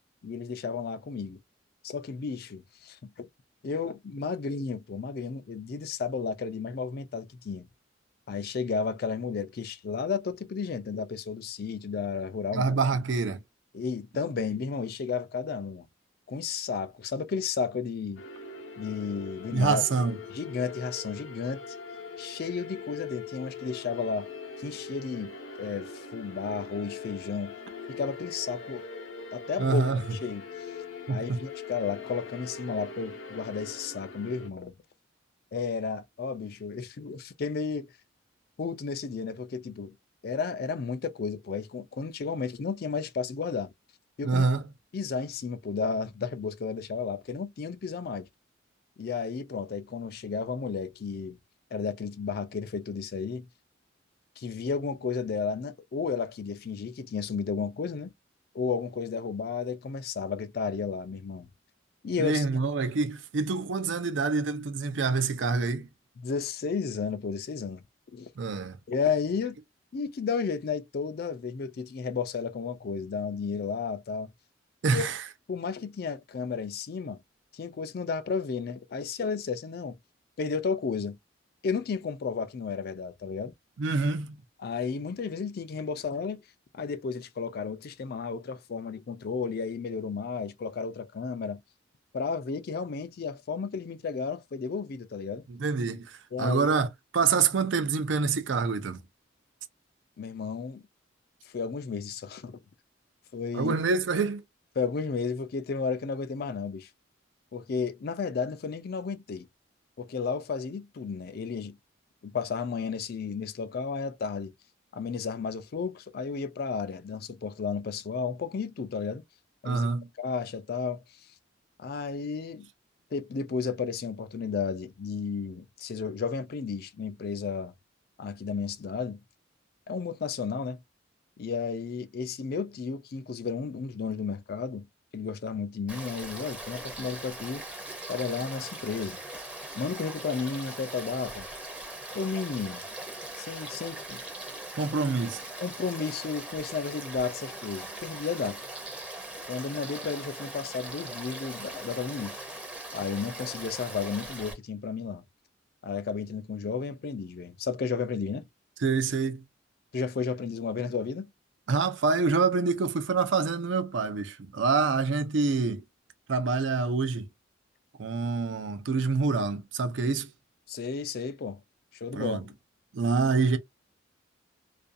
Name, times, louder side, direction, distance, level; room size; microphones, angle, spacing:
voice 1, 0.2-1.4 1.8-3.3 3.6-7.7 8.3-12.8 13.7-15.9 16.3-18.2 18.8-19.8 20.3-21.8 22.2-24.3 24.6-25.3 25.6-27.5 27.9-28.8 29.3-29.8 30.1-30.4 31.1-34.7 35.5-37.9 38.6-39.9 40.2-43.7 44.2-44.5 44.9-48.3 49.0-51.4 51.7-53.5 54.4-58.1 58.5-61.5 62.0-62.5 66.2-67.8 68.1-68.3 68.9-69.6 69.9-74.3 74.9-75.0 75.5-77.2 77.5-80.0 80.4-81.2 81.6-83.5 84.6-86.4 86.7-91.6 92.1-95.4 96.3-96.8 100.2-100.8 101.5-102.6 103.3-103.8 104.8-106.9 107.5-109.5 110.0-111.8 112.2-114.5 114.9-119.2 119.6-119.9 120.2-121.0 121.8-122.7 123.1-127.7 128.2-129.2 129.9-130.8 131.4-134.9 135.1-137.6 138.1-139.2 139.7-141.5 142.1-142.8 143.3-144.2 145.6-148.6 149.5-152.4 152.9-155.2 155.8-158.5 159.9-161.3 170.7-171.6 172.0-172.5, left 5 dB, 55° left, 0.4 m, -33 dB
voice 2, 12.5-13.4 19.5-20.2 29.6-30.0 31.1-31.4 44.2-44.6 62.2-65.9 68.4-68.8 74.8-75.2 83.8-84.4 95.5-96.9 97.1-99.0 103.5-104.4 119.6-120.1 144.8-145.4 158.8-159.4 161.7-165.8 166.3-167.2 168.0-170.3 172.1-172.4 172.9-173.6, right 4 dB, 75° right, 0.5 m, -26 dB
sound 1, 18.2-34.5, left 5 dB, 85° left, 0.7 m, -42 dB
Frog / Stream, 135.9-154.5, right 1 dB, 5° right, 0.6 m, -40 dB
2.5 x 2.3 x 2.5 m
head